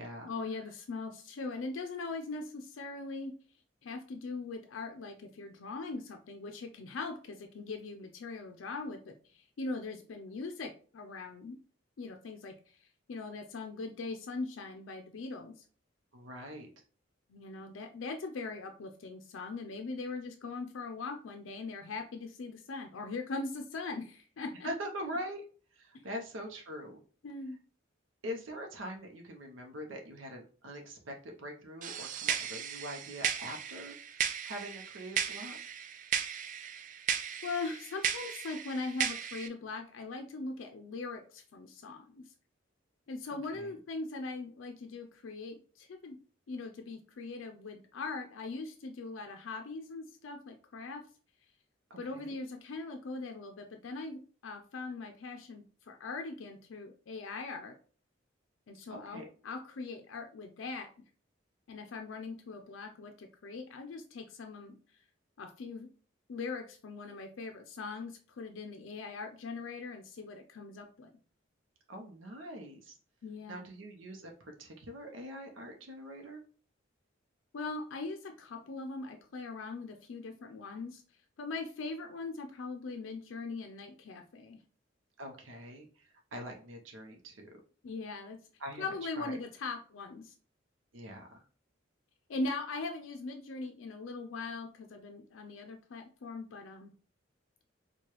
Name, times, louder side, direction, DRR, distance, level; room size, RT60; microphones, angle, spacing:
voice 1, 0.2-3.3 3.8-11.6 12.0-15.6 17.3-24.7 25.9-26.0 27.2-27.6 37.4-42.3 43.1-46.2 46.5-51.0 52.0-57.8 58.7-60.9 61.7-64.8 65.4-65.9 66.3-71.1 73.2-73.7 77.5-81.0 81.4-84.6 87.8-88.4 88.8-90.3 92.3-96.9, left 3 dB, 85° left, 5 dB, 0.4 m, -41 dB
voice 2, 16.1-16.7 24.6-25.4 25.7-27.0 28.2-35.6 43.5-43.7 51.9-52.3 58.9-59.3 71.9-72.9 73.5-76.4 85.2-87.6 88.6-88.8 89.2-89.3 90.9-91.4, equal, 80° right, 3 dB, 0.7 m, -43 dB
sound 1, 31.8-39.5, right 8 dB, 40° right, 0.3 m, -36 dB
4.6 x 2.3 x 3.0 m, 0.41 s
head